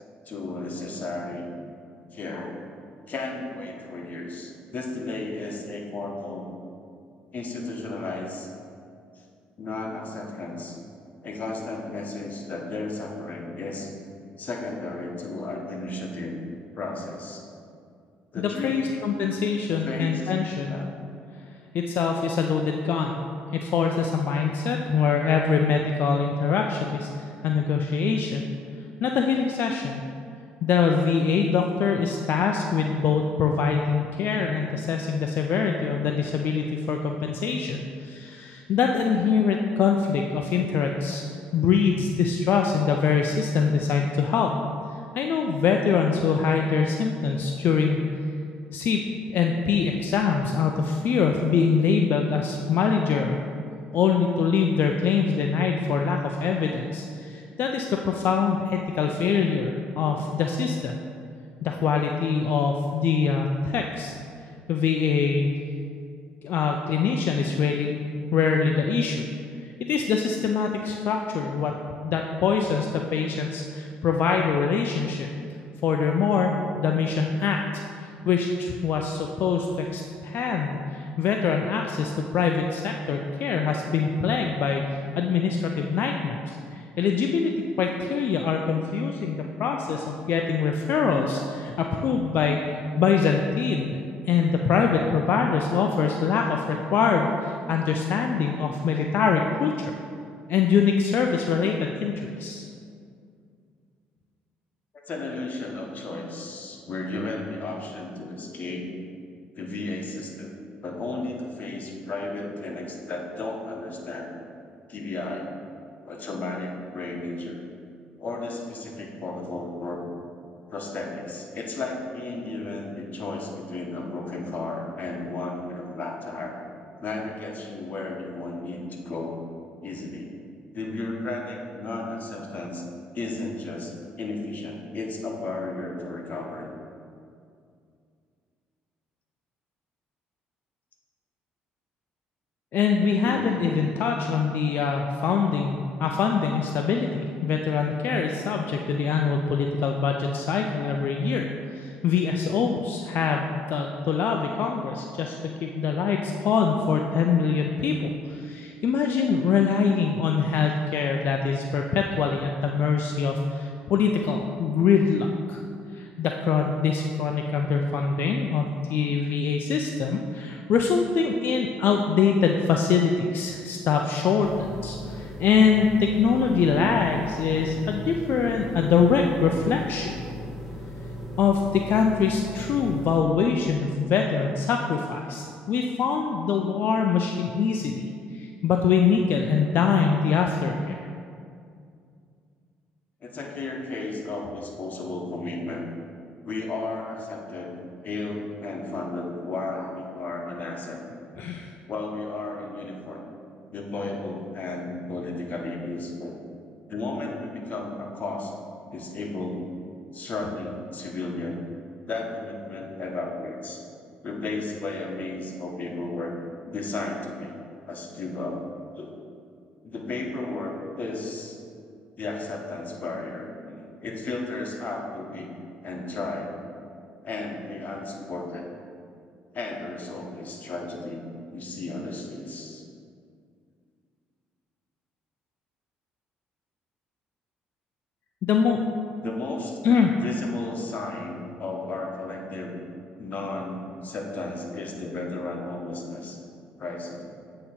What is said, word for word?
to necessary care can wait for years. This delay is a form of institutionalized non acceptance, a constant message that their suffering is secondary to administrative process. The The phrase tree compensation and face, pension yeah, itself is a loaded gun. It forces a mindset where every medical interaction is a negotiation, not a healing session. The V A doctor is tasked with both providing care and assessing the severity of the disability for compensation. That inherent conflict of interest breeds distrust in the very system designed to help. I know veterans who hide their symptoms during C P and P exams out of fear of being labeled as manager, only to leave their claims denied for lack of evidence. That is the profound ethical failure of the system. The quality of the uh, text. V A uh, clinician is really rarely the issue. It is the systematic structure what that poisons the patient's provider relationship. Furthermore, the Mission Act, which was supposed to expand veteran access to private sector care, has been plagued by administrative nightmares. Eligibility criteria are confusing the process of getting referrals approved by Byzantine, and the private providers offers lack of required understanding of military culture and unique service related injuries. It's an illusion of choice. We're given the option to escape the V A system, but only to face private clinics that don't understand T B I or traumatic brain injury or the specific protocol for prosthetics. It's like being given the choice between a broken car and one with a flat tire. Neither gets you where you want need to go easily. The bureaucratic non-acceptance isn't just inefficient, it's a barrier to recovery. And we haven't even touched on the uh, founding, uh, funding stability. Veteran care is subject to the annual political budget cycle every year. V S Os have the, to lobby Congress just to keep the lights on for ten million people. Imagine relying on healthcare that is perpetually at the mercy of political gridlock. The chron- this chronic underfunding of the V A system, resulting in outdated facilities, staff shortages, and technology lags, is a different, a direct reflection of the country's true valuation of veteran sacrifice. We found the war machine easily, but we nickel and dime the aftercare. It's a clear case of disposable commitment. We are accepted, hailed, and funded while we are an asset, while we are in uniform, deployable, and politically useful. The moment we become a cost, disabled, struggling civilian, that commitment evaporates, replaced by a maze of paperwork designed to make us give up. The paperwork is the acceptance barrier. It filters out the weak and tried and the unsupported. And the result is tragedy we see on the streets. The mo- The most visible sign of our collective non acceptance is the veteran homelessness crisis.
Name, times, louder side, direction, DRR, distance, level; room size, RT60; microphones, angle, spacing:
voice 1, 0.2-1.5 2.1-2.6 3.1-6.5 7.3-8.5 9.1-9.2 9.6-10.8 11.2-13.9 14.4-16.4 16.7-17.4 18.3-19.0 19.7-20.3 20.7-20.9 104.9-108.9 109.6-110.6 110.8-114.3 114.9-115.5 116.0-117.6 118.2-120.1 120.7-126.6 127.0-129.4 129.8-130.3 130.7-132.9 133.1-136.7 143.2-143.6 193.2-195.9 196.4-197.8 198.0-201.1 201.9-203.2 203.7-206.4 206.9-208.5 208.9-209.6 210.1-211.6 212.1-213.8 214.2-216.3 216.7-217.5 217.9-218.6 219.0-219.2 219.8-221.6 222.2-225.5 225.8-226.6 227.2-228.7 229.5-232.8 239.2-239.8 240.1-242.8 243.2-246.4 246.8-247.2, left 2 dB, 45° left, 1 dB, 0.9 m, -34 dB
voice 2, 18.4-20.7 21.7-23.2 23.5-28.4 29.0-30.0 30.6-41.2 41.5-44.5 44.9-48.0 48.7-49.0 49.3-53.4 53.9-61.0 61.6-64.1 64.7-65.5 66.4-68.0 68.3-69.2 69.9-71.7 72.0-75.3 75.8-77.6 77.9-87.5 87.8-99.9 100.5-102.7 142.7-165.6 165.9-180.1 181.4-188.0 188.3-191.0 201.4-201.7 238.4-238.8 239.8-240.1, left 6 dB, 60° left, 3 dB, 0.3 m, -24 dB
sound 1, 174.4-183.2, equal, 5° right, 0.9 m, -38 dB
8.3 x 2.8 x 4.2 m, 2.3 s
cardioid pair, 90°, 4 cm